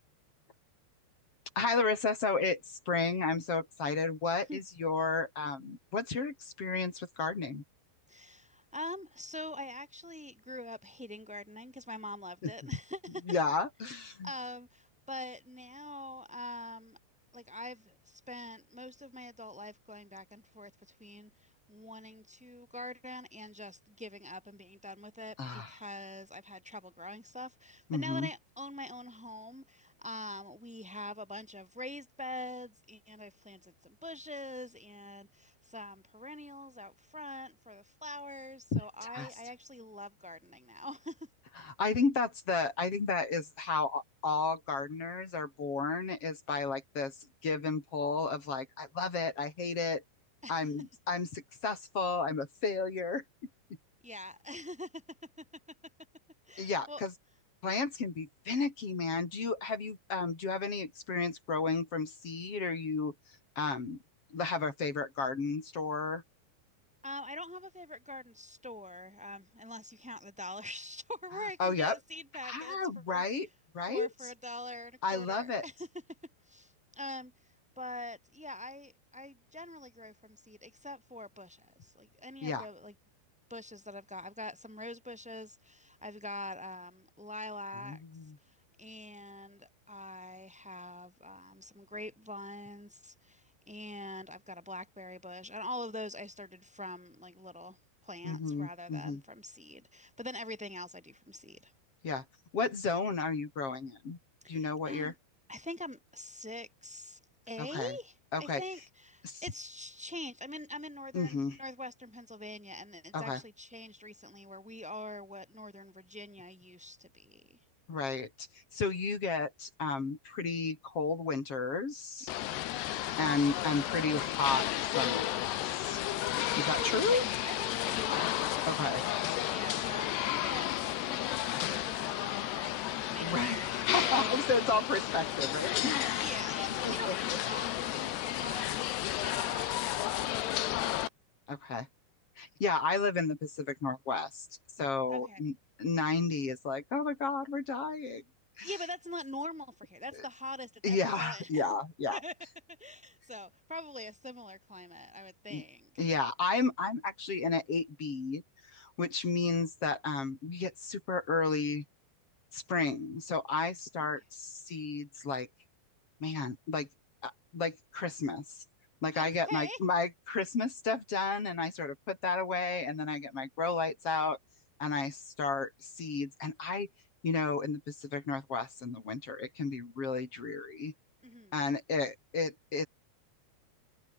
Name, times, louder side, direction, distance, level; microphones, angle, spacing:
voice 1, 1.6-2.6 2.9-7.6 12.4-12.5 13.3-14.3 25.4-25.7 27.9-28.3 38.7-39.3 41.6-47.1 47.4-50.0 50.5-53.2 56.6-57.1 57.6-63.1 63.6-64.0 64.3-66.2 71.6-72.0 72.4-73.5 73.7-74.1 75.0-75.6 82.4-82.7 87.8-88.3 98.2-99.2 102.0-102.2 102.5-104.2 104.5-105.1 107.6-107.9 108.3-108.6 109.2-109.4 111.1-111.6 113.1-113.4 117.9-118.5 118.7-122.3 123.2-126.0 126.6-127.3 128.7-129.1 133.2-133.6 133.9-136.0 136.8-137.1 141.5-141.9 142.4-144.5 144.8-145.5 145.8-148.2 148.6-148.7 150.8-152.2 155.5-155.6 156.0-158.4 158.7-161.8 162.5-165.5 166.2-166.9 167.2-168.4 169.0-174.4 174.8-176.9 177.2-180.9 181.5-182.9, left 4 dB, 35° left, 4.5 m, -32 dB
voice 2, 8.1-13.0 14.2-17.0 17.3-21.3 21.7-41.3 50.4-50.6 54.0-55.0 55.4-55.5 56.5-57.0 67.0-72.8 73.1-73.2 73.9-75.7 76.5-77.3 77.8-82.9 83.5-88.0 88.8-97.8 98.0-101.7 104.4-105.1 105.5-107.2 107.5-117.6 122.9-123.2 126.3-129.0 129.4-130.7 131.0-134.4 136.0-141.0 145.1-145.5 148.6-151.6 152.1-152.3 152.8-156.1 164.0-164.1 169.1-169.8 181.2-181.5, left 1 dB, ahead, 2.1 m, -44 dB
sound 1, 122.3-141.1, left 14 dB, 75° left, 3.2 m, -33 dB
omnidirectional pair, 5.1 m